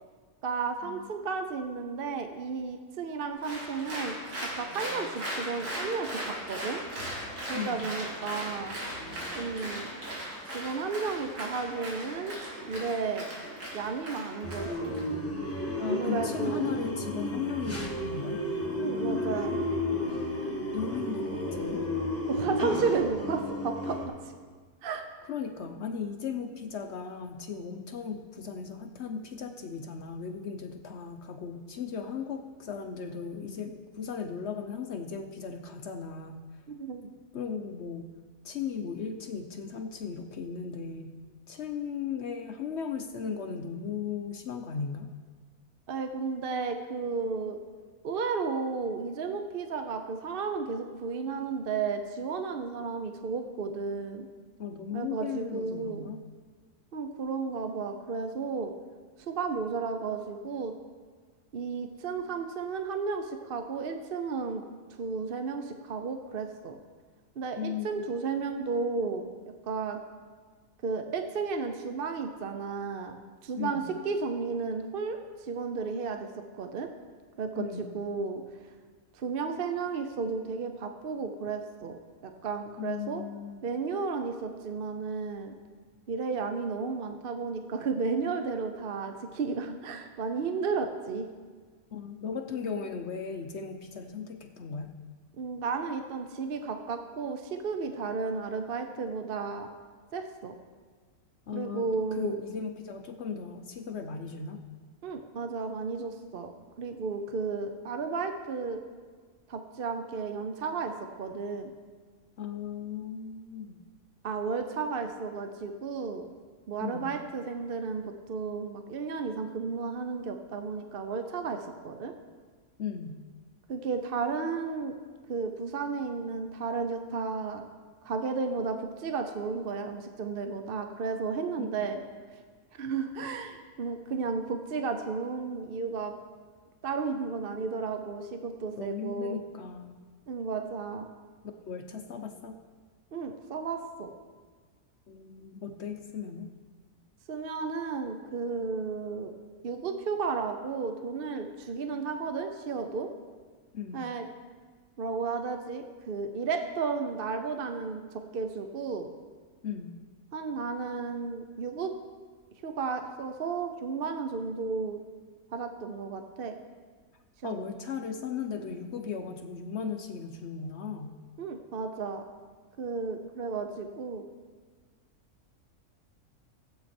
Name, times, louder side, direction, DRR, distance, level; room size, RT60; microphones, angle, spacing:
voice 1, 0.4-6.8 7.5-8.8 9.3-9.9 10.5-12.3 12.7-13.3 13.7-14.9 15.9-16.7 18.8-19.5 22.3-24.3 24.8-25.0 36.7-37.1 45.9-47.6 48.0-54.3 54.9-56.0 56.9-58.7 59.2-60.7 61.5-64.6 65.0-66.8 67.4-69.3 69.7-70.0 70.8-73.1 73.4-76.3 76.6-76.9 77.4-78.4 79.1-83.2 83.6-85.5 86.1-91.3 95.4-99.7 100.1-100.6 101.5-102.3 105.0-106.5 106.8-108.8 109.5-111.7 114.2-116.3 116.7-122.1 123.7-125.0 125.3-127.6 128.0-132.0 132.7-136.1 136.8-139.4 140.3-141.1 143.1-144.1 147.3-149.3 149.6-153.1 153.9-154.3 155.0-159.1 160.3-161.9 162.6-165.0 165.5-166.5 167.4-167.5 171.4-172.2 172.8-174.3, right 4 dB, 50° right, 6 dB, 0.7 m, -33 dB
Applause, 3.4-15.0, equal, 90° right, 2.7 m, -38 dB
voice 2, 7.5-7.9 15.8-18.5 20.3-21.8 25.3-36.4 37.3-38.1 38.4-41.1 41.5-45.1 54.6-56.2 67.6-68.1 73.6-73.9 77.6-77.9 82.8-83.6 91.9-94.9 101.5-104.6 112.4-113.8 116.8-117.1 122.8-123.2 131.6-131.9 138.8-140.0 141.6-142.6 145.1-146.5 153.7-154.0 159.6-160.0 167.4-171.2, left 6 dB, 60° left, 6 dB, 0.8 m, -37 dB
sound 1, 14.4-24.1, left 1 dB, 10° left, 1.4 m, -32 dB
14.5 x 8.1 x 4.3 m, 1.5 s
omnidirectional pair, 1.6 m